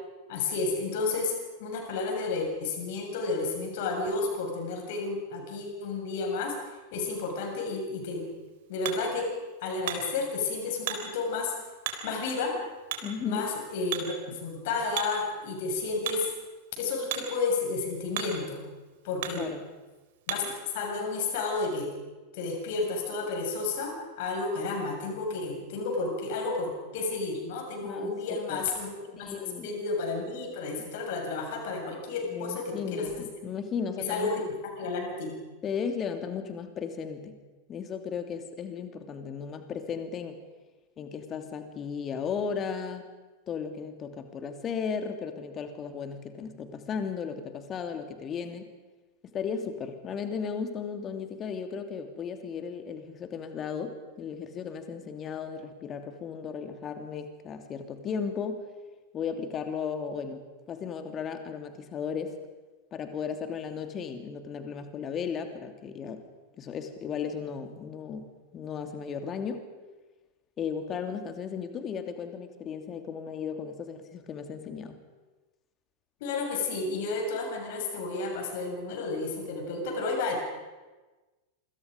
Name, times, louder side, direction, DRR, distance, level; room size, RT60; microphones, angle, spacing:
voice 1, 0.3-6.6 6.9-8.3 8.7-9.3 9.6-11.5 12.0-12.6 13.2-16.3 16.8-18.6 19.0-19.4 20.3-20.4 20.7-22.0 22.3-29.3 29.6-33.1 34.0-35.4 76.2-80.4, left 3 dB, 50° left, 2 dB, 7.0 m, -31 dB
Hammer, 8.0-20.6, right 8 dB, 55° right, 3.7 m, -40 dB
voice 2, 13.0-13.5 19.3-19.6 27.8-28.6 29.2-29.7 32.2-34.5 35.6-37.3 37.7-40.4 41.0-43.0 43.5-48.7 49.2-58.6 59.1-62.4 62.9-66.2 66.6-69.7 70.6-75.0, left 6 dB, 25° left, 7 dB, 2.8 m, -35 dB
27.0 x 26.0 x 5.3 m, 1.2 s
figure-of-eight pair, 90°, 0 cm